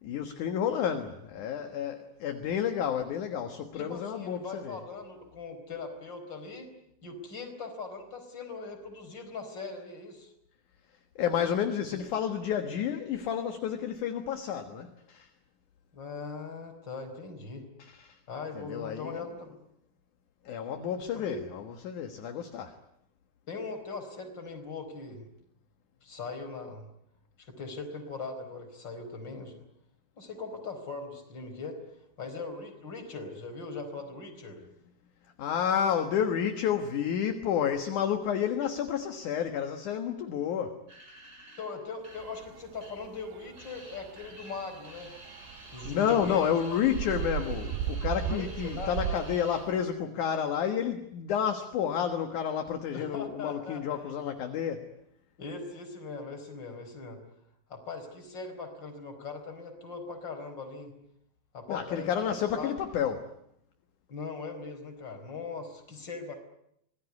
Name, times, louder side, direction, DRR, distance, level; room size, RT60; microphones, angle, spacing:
voice 1, 0.0-4.8 11.2-15.3 17.8-18.2 18.6-19.2 20.5-22.7 35.4-40.8 45.8-54.8 61.7-63.3, left 8 dB, 60° left, 6 dB, 2.4 m, -30 dB
voice 2, 3.7-6.7 7.0-10.3 11.9-12.0 15.9-17.7 18.3-19.6 21.0-21.4 23.5-25.2 26.0-26.9 27.4-29.6 30.2-31.8 32.2-34.6 41.6-45.1 45.7-46.8 48.3-49.2 52.9-54.1 55.4-57.2 57.7-60.9 61.5-62.7 64.1-66.3, left 4 dB, 25° left, 4 dB, 4.8 m, -40 dB
sound 1, 40.9-43.3 43.6-49.6, right 1 dB, 15° right, 6.4 m, -51 dB
sound 2, 42.2-49.8, right 9 dB, 80° right, 3.3 m, -37 dB
26.0 x 19.5 x 9.6 m, 0.75 s
omnidirectional pair, 4.9 m